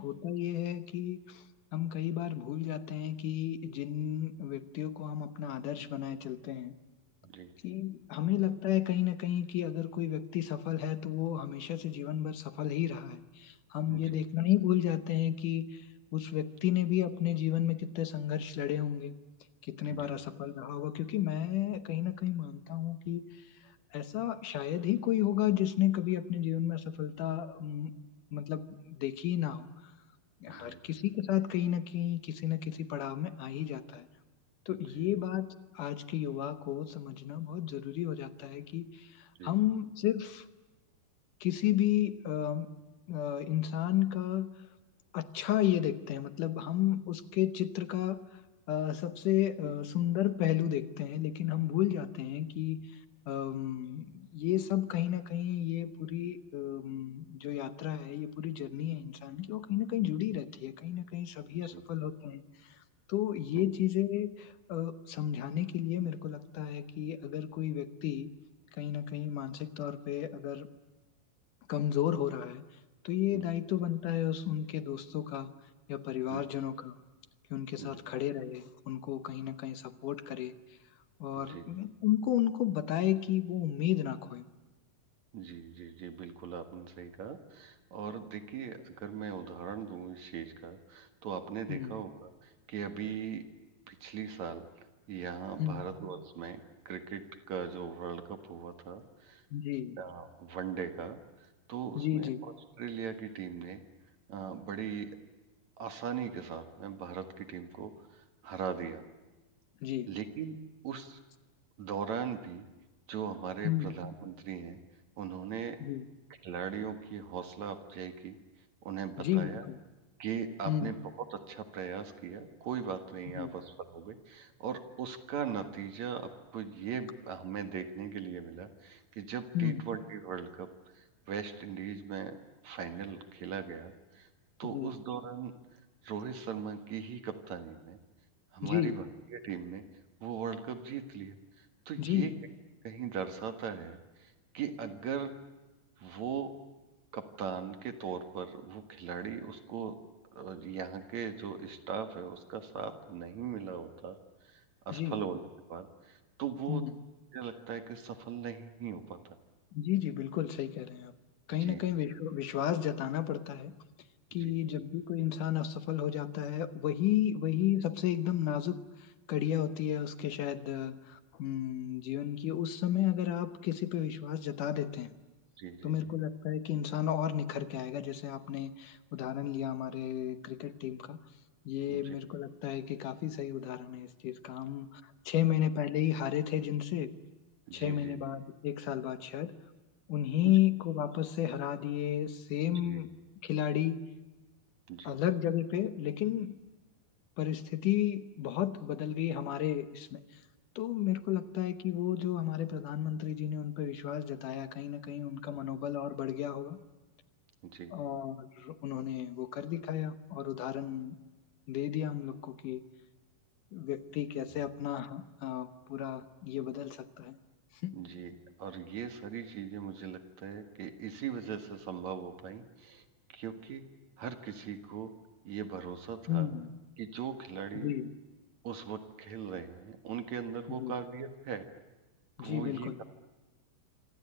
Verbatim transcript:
होता ये है कि हम कई बार भूल जाते हैं कि जिन व्यक्तियों को हम अपना आदर्श बनाए चलते हैं, जी। कि हमें लगता है कहीं न कहीं कि अगर कोई व्यक्ति सफल है, तो वो हमेशा से जीवन भर सफल ही रहा है। हम ये जी। देखना ही भूल जाते हैं कि उस व्यक्ति ने भी अपने जीवन में कितने संघर्ष लड़े होंगे, कितने बार जी। असफल रहा होगा क्योंकि मैं कहीं न कहीं मानता हूँ कि ऐसा शायद ही कोई होगा जिसने कभी अपने जीवन में असफलता उम, मतलब देखी ही ना हो। हर जी। किसी के साथ कहीं न कहीं, किसी न किसी पड़ाव में आ ही जाता है। तो जी। ये बात आज के युवा को समझना बहुत ज़रूरी हो जाता है कि जी। हम सिर्फ़ किसी भी अ अ, इंसान का अच्छा ये देखते हैं मतलब हम उसके चित्र का अ, सबसे अ, सुंदर पहलू देखते हैं, लेकिन हम भूल जाते हैं कि अम, ये सब कहीं न कहीं ये पूरी अम, जो यात्रा है, ये पूरी जर्नी है इंसान की, वो कहीं न कहीं जुड़ी रहती है, कहीं न कहीं सभी जी। असफल होते हैं। तो ये हुँ। चीज़ें अ, समझाने के लिए मेरे को लगता है कि अगर कोई व्यक्ति कहीं न कहीं मानसिक तौर पे अगर कमज़ोर हो रहा है, तो ये जी। दायित्व बनता है उस उनके दोस्तों का या हुँ। परिवारजनों का कि उनके साथ जी। खड़े रहे, उनको कहीं न कहीं सपोर्ट करे और जी। उन उनको उनको बताए कि वो उम्मीद ना खोएँ। जी, जी, जी, बिल्कुल आपने सही कहा और देखिए अगर मैं उदाहरण दूँ इस चीज़ का, तो आपने देखा हुँ। होगा कि अभी पिछली साल यहाँ हुँ। भारतवर्ष में क्रिकेट का जो वर्ल्ड कप हुआ था जी। अ, वनडे का, तो जी, उसमें जी। ऑस्ट्रेलिया की टीम ने अ, बड़ी आसानी के साथ में भारत की टीम को हरा दिया। जी। लेकिन उस दौरान भी जो हमारे हुँ। प्रधानमंत्री हैं, उन्होंने जी। खिलाड़ियों की हौसला अफ़ज़ाई की, उन्हें जी, बताया बिल्कुल। कि आपने हुँ। बहुत अच्छा प्रयास किया, कोई बात नहीं जी। आप असफल हो गए और उसका नतीजा अब ये हमें देखने के लिए मिला कि जब टी हुँ। Twenty world cup West Indies में फाइनल खेला गया, तो उस जी। दौरान रोहित शर्मा की ही कप्तानी में हमारी जी। भारतीय टीम ने वो वर्ल्ड कप जीत लिया। तो ये जी। कहीं न कहीं दर्शाता है कि अगर वो कप्तान के तौर पर वो खिलाड़ी उसको अ, यहाँ के जो स्टाफ है उसका साथ नहीं मिला होता, असफल जी। होने के बाद, तो वो हुँ। मुझे लगता है कि सफल नहीं हो पाता। जी, जी, बिल्कुल सही कह रहे हैं आप। कहीं न जी। कहीं विश्व विश्वास जताना पड़ता है जी। कि जब भी कोई इंसान असफल हो जाता है, वही वही सबसे एकदम नाज़ुक कड़िया होती है उसके शायद उम, जीवन की। उस समय अगर आप किसी पे विश्वास जता देते हैं, जी, तो जी, मेरे जी। को लगता है कि इंसान और निखर के आएगा। जैसे आपने उदाहरण लिया हमारे क्रिकेट टीम का, ये जी। मेरे को लगता है कि काफ़ी सही उदाहरण है इस चीज़ का। हम छह महीने पहले ही हारे थे जिनसे, छह जी, जी। महीने बाद, एक साल बाद शायद, जी। उन्हीं को वापस से हरा दिए, जी। सेम खिलाड़ी जी। अलग जगह पे, लेकिन परिस्थिति बहुत बदल गई हमारे इसमें। तो मेरे को लगता है कि वो जो हमारे प्रधानमंत्री जी ने उन पे विश्वास जताया, कहीं न कहीं उनका मनोबल और बढ़ गया होगा। जी। और उन्होंने वो कर दिखाया और उदाहरण दे दिया हम लोग को कि व्यक्ति कैसे अपना अ, पूरा ये बदल सकता है। जी, और ये सारी चीज़ें मुझे लगता है कि इसी वजह से संभव हो पाई क्योंकि हर किसी को ये भरोसा था हुँ। कि जो खिलाड़ी जी। उस वक़्त खेल रहे हैं, उनके अंदर वो जी। काबिलियत है, जी, वो ये बिल्कुल। कर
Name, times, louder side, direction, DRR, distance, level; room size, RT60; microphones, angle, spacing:
voice 1, 0.0-1.4 1.7-6.8 7.6-19.1 19.6-27.9 28.3-29.9 30.4-34.1 34.7-35.5 35.7-40.5 41.4-42.7 43.1-44.5 45.1-48.4 48.7-62.8 63.1-68.3 68.8-70.7 71.7-72.6 73.0-75.5 75.9-76.9 77.5-80.5 81.2-84.5 91.7-91.9 95.6-95.9 99.5-100.0 102.0-102.4 109.8-110.1 113.6-113.9 115.8-116.0 119.2-119.8 120.7-120.9 123.4-123.5 129.5-129.8 134.7-134.9 138.6-139.0 142.0-142.3 154.9-155.2 156.7-156.9 159.7-161.1 161.5-163.7 164.3-175.1 175.8-181.2 181.7-187.1 187.7-189.5 190.1-193.1 193.4-194.0 195.0-196.6 197.4-200.4 200.8-206.8 207.9-211.2 211.7-212.8 213.7-217.4 217.8-217.9 226.3-226.7 227.7-228.1 230.8-230.9 232.4-233.0, left 12 dB, 70° left, 11 dB, 2.4 m, -33 dB
voice 2, 13.9-14.2 19.9-20.1 30.5-30.8 35.0-35.1 39.4-39.5 49.6-49.7 61.4-61.8 63.5-63.7 73.3-73.4 76.3-76.4 77.8-78.0 81.4-81.7 85.3-93.5 93.9-99.4 100.0-102.3 102.8-103.8 104.3-105.1 105.8-109.0 110.1-111.2 111.8-112.7 113.1-114.8 115.2-115.8 116.4-118.4 118.8-119.6 120.2-121.0 121.3-132.4 132.6-134.3 134.6-135.5 136.0-138.0 138.5-139.0 139.3-139.8 140.2-142.3 142.8-145.3 146.0-146.5 147.1-150.0 150.4-154.2 154.4-155.4 155.7-156.9 157.3-159.4 161.6-161.8 164.3-164.6 175.6-175.9 181.9-182.2 187.7-188.2 190.4-190.5 192.9-193.0 194.9-195.2 205.5-205.6 207.6-207.9 217.9-223.0 223.3-223.8 224.2-225.1 225.4-228.0 228.6-231.7 232.4-233.0, right 7 dB, 60° right, 8 dB, 2.7 m, -40 dB
26.0 x 26.0 x 8.8 m, 1.1 s
omnidirectional pair, 4.0 m